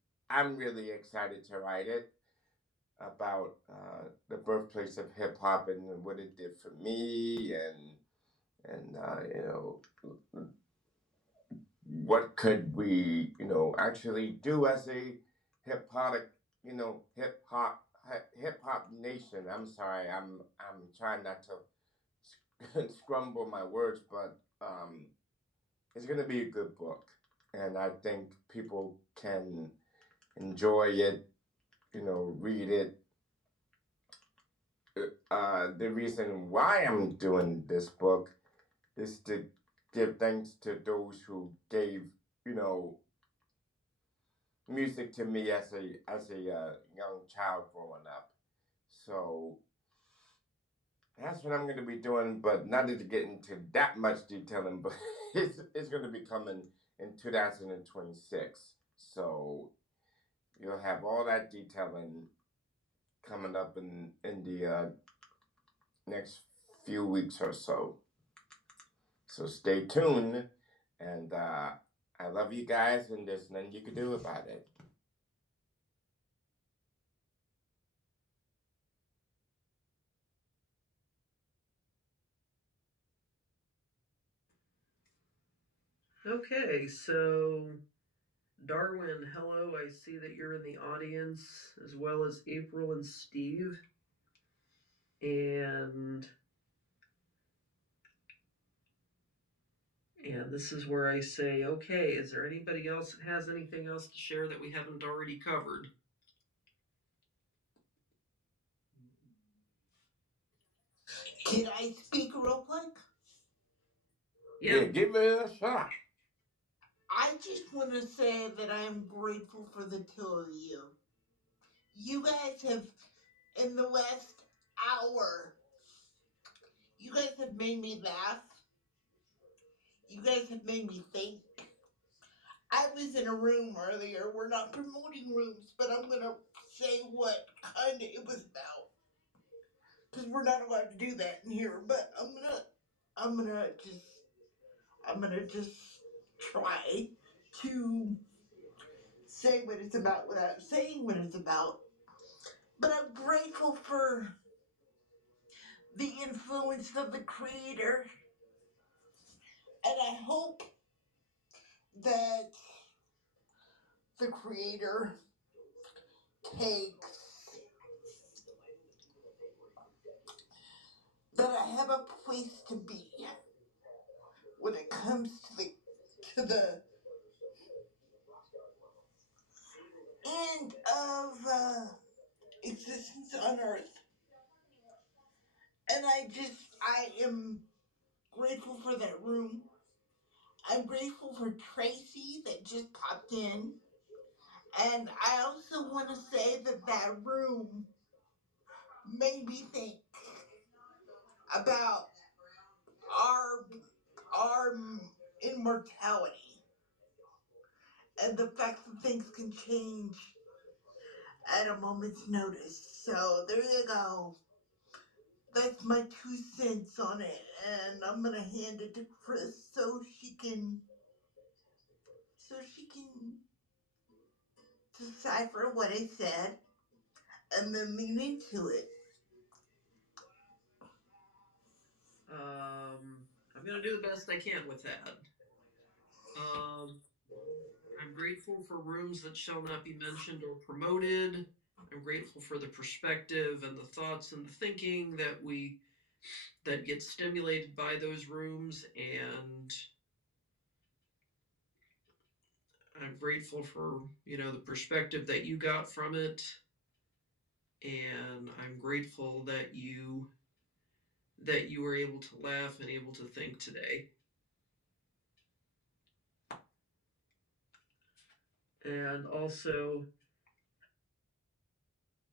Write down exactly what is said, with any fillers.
I'm really excited to write it about uh, the birthplace of hip hop and what it did for me, and and uh, you know, what could we you know actually do as a hip hop you know hip hop hip hop nation. I'm sorry, I'm I'm trying not to scrumble my words, but um, it's going to be a good book, and I think people can enjoy it, you know, read it. Uh, the reason why I'm doing this book is to give thanks to those who gave, you know, music to me as a as a uh, young child growing up. So that's what I'm going to be doing, but not to get into that much detailing, but it's it's going to be coming in two thousand twenty-six. So you'll have all that detailing coming up in, in the uh, next few weeks or so. So stay tuned, and uh, I love you guys, and there's nothing you can do about it. Okay, so Darwin, hello. I see that you're in the audience, as well as April and Steve. And and this is where I say, okay, is there anybody else that has anything else to share that we haven't already covered? Can I speak real quick? Yeah, yeah, give it a shot. I just want to say that I am grateful for the two of you. You guys have, in the last hour, you guys have made me laugh. You guys have made me think. I was in a room earlier. We're not promoting rooms, but I'm going to say what kind of it was about. Because we're not allowed to do that in here. But I'm going to, I'm going to just, I'm going to just try to say what it's about without saying what it's about. But I'm grateful for the influence of the creator. And I hope that the creator takes, that I have a place to be when it comes to the to the end of uh, existence on Earth. And I just, I am grateful for that room. I'm grateful for Tracy that just popped in. And I also want to say that that room made me think about our, our immortality and the fact that things can change at a moment's notice. So there you go. That's my two cents on it, and I'm gonna hand it to Chris so she can, so she can decipher what I said, and then lean into it. Um, I'm gonna do the best I can with that. Um, I'm grateful for rooms that shall not be mentioned or promoted. I'm grateful for the perspective and the thoughts and the thinking that we that get stimulated by those rooms, and I'm grateful for, you know, the perspective that you got from it, and I'm grateful that you that you were able to laugh and able to think today. And also,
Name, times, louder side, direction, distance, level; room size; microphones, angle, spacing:
voice 1, 0.3-2.0 3.0-7.9 8.6-9.7 10.0-10.5 11.9-15.1 15.7-16.2 16.6-17.7 18.1-21.6 22.6-24.3 24.6-25.0 26.0-27.0 27.5-28.9 29.2-29.7 30.4-31.2 31.9-32.9 35.0-38.2 39.0-39.4 39.9-42.0 42.5-42.9 44.7-48.2 49.1-49.5 51.2-56.6 57.0-58.5 59.2-59.6 60.6-62.2 63.2-64.9 66.1-66.4 66.8-67.9 69.3-70.4 71.0-71.7 72.2-74.6 114.7-115.9, equal, 5° left, 0.6 m, -35 dB
voice 2, 86.2-87.8 88.6-93.8 95.2-96.3 100.2-105.9 111.4-111.5 114.6-114.8 115.9-116.0 232.3-233.2 233.5-235.1 236.3-236.9 238.0-241.4 241.9-245.7 246.2-249.9 252.9-256.6 257.8-260.2 261.4-264.0 268.8-270.0, equal, 50° left, 1.1 m, -37 dB
voice 3, 111.1-113.0 114.4-114.6 117.1-120.9 121.9-122.8 123.5-124.3 124.8-125.5 127.0-128.4 130.0-131.4 132.4-136.3 136.7-138.8 139.5-139.6 140.1-142.6 143.2-144.1 144.6-144.7 145.0-146.1 146.4-147.0 147.5-148.2 148.8-151.7 152.2-154.3 155.5-158.2 159.4-160.5 161.9-162.8 164.2-165.2 165.7-165.9 166.4-168.1 168.6-168.7 169.4-169.7 170.0-170.2 170.5-170.8 171.3-173.4 173.8-175.7 176.2-176.8 177.0-177.8 178.3-178.7 179.7-182.0 182.4-183.8 184.3-184.4 184.8-184.9 185.9-187.5 188.3-189.6 190.6-193.7 194.1-197.8 198.7-200.4 200.7-201.2 201.5-202.6 203.0-203.8 204.2-205.1 205.4-206.5 208.2-210.3 211.0-214.3 215.5-218.9 219.2-220.8 222.5-223.4 224.9-226.5 227.3-229.0 229.3-229.4 233.8-233.9 236.2-236.6 237.3-238.2 240.0-240.2, left 2 dB, 85° left, 1.1 m, -36 dB
2.3 x 2.3 x 2.9 m
head